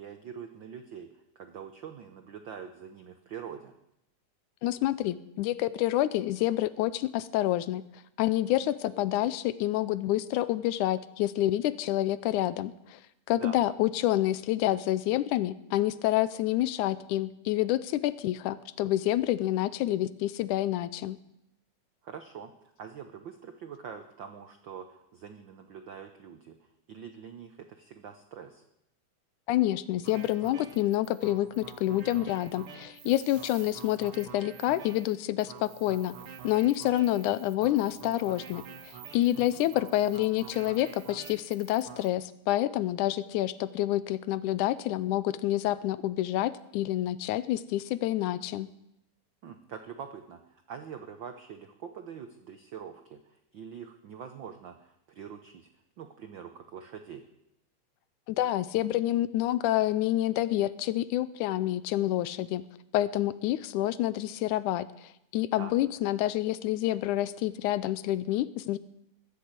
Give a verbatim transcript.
реагирует на людей, когда ученые наблюдают за ними в природе? Но смотри, в дикой природе зебры очень осторожны. Они держатся подальше и могут быстро убежать, если видят человека рядом. Да. Когда ученые следят за зебрами, они стараются не мешать им и ведут себя тихо, чтобы зебры не начали вести себя иначе. Хорошо. А зебры быстро привыкают к тому, что за ними наблюдают люди? Или для них это всегда стресс? Конечно, зебры могут немного привыкнуть к людям рядом, если ученые смотрят издалека и ведут себя спокойно, но они все равно довольно осторожны. И для зебр появление человека почти всегда стресс, поэтому даже те, что привыкли к наблюдателям, могут внезапно убежать или начать вести себя иначе. Хм, как любопытно. А зебры вообще легко поддаются дрессировке? Или их невозможно приручить? Ну, к примеру, как лошадей. Да, зебры немного менее доверчивее и упрямее, чем лошади, поэтому их сложно дрессировать. И Так. обычно, даже если зебру растить рядом с людьми,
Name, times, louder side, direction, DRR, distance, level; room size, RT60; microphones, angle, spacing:
voice 1, 0.0-3.7 13.3-13.6 22.0-22.5 22.8-28.6 39.3-39.7 49.4-55.7 56.0-57.3 65.6-65.7, right 7 dB, 80° right, 7 dB, 1.0 m, -44 dB
voice 2, 4.6-7.8 8.2-13.0 13.3-21.2 29.5-36.1 36.4-38.6 39.1-48.7 58.3-62.6 62.9-64.9 65.3-68.8, left 14 dB, 80° left, 16 dB, 2.1 m, -28 dB
sound 1, 30.0-42.1, right 7 dB, 55° right, 2.0 m, -47 dB
20.5 x 7.7 x 8.2 m, 0.82 s
omnidirectional pair, 3.5 m